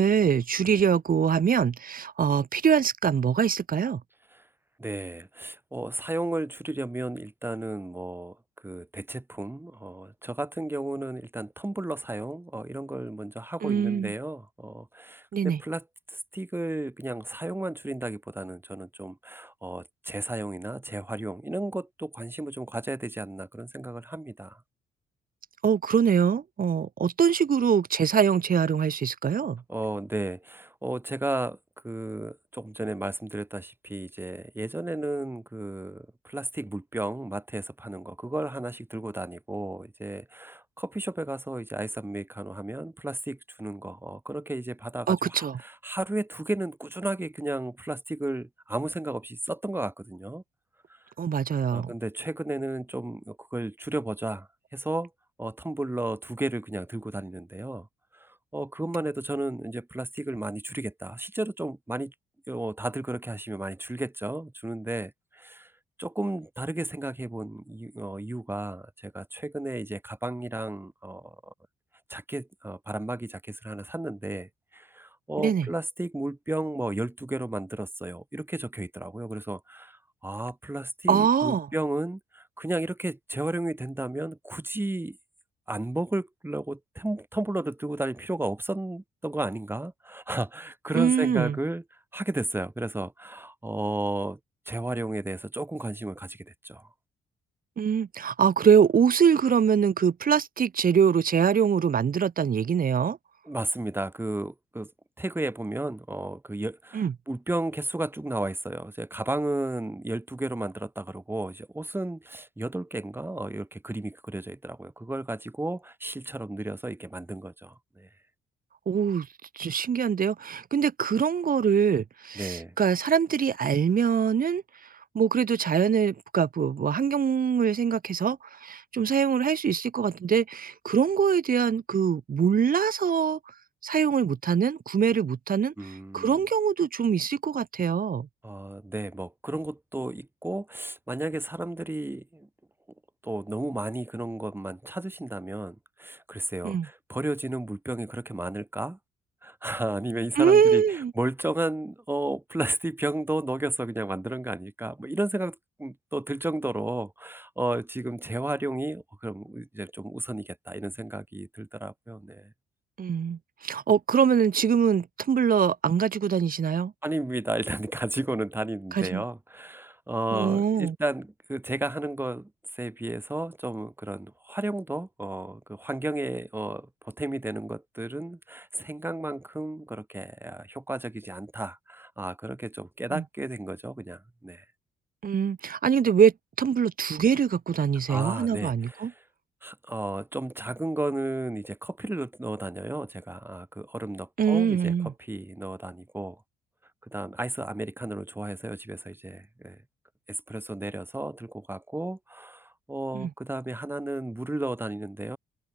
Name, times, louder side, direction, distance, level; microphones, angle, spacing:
voice 1, 0.0-4.0 13.6-14.1 15.3-15.6 25.6-29.6 45.1-45.6 51.2-51.9 75.4-75.7 81.1-81.7 90.9-91.6 97.8-103.2 106.9-107.1 118.9-119.3 119.6-124.6 125.2-133.4 133.8-135.7 136.1-138.3 146.6-146.9 150.4-151.1 163.0-166.9 168.9-169.2 170.3-171.0 183.1-183.2 185.2-189.1 194.4-195.1 203.1-203.3, right 7 dB, 45° right, 1.8 m, -23 dB
voice 2, 4.8-8.4 8.6-24.6 29.7-31.6 31.8-50.4 50.9-51.0 51.7-55.1 55.4-57.9 58.1-62.1 62.5-65.7 66.0-71.5 72.1-85.2 85.7-91.8 92.1-94.4 94.7-96.9 103.4-104.9 105.2-118.1 122.4-122.7 135.8-136.4 138.4-142.5 143.2-149.0 149.4-162.5 167.0-184.6 188.1-189.2 189.6-196.4 197.1-199.8 200.3-205.4, right 1 dB, 10° right, 4.4 m, -33 dB
cardioid pair, 90°, 20 cm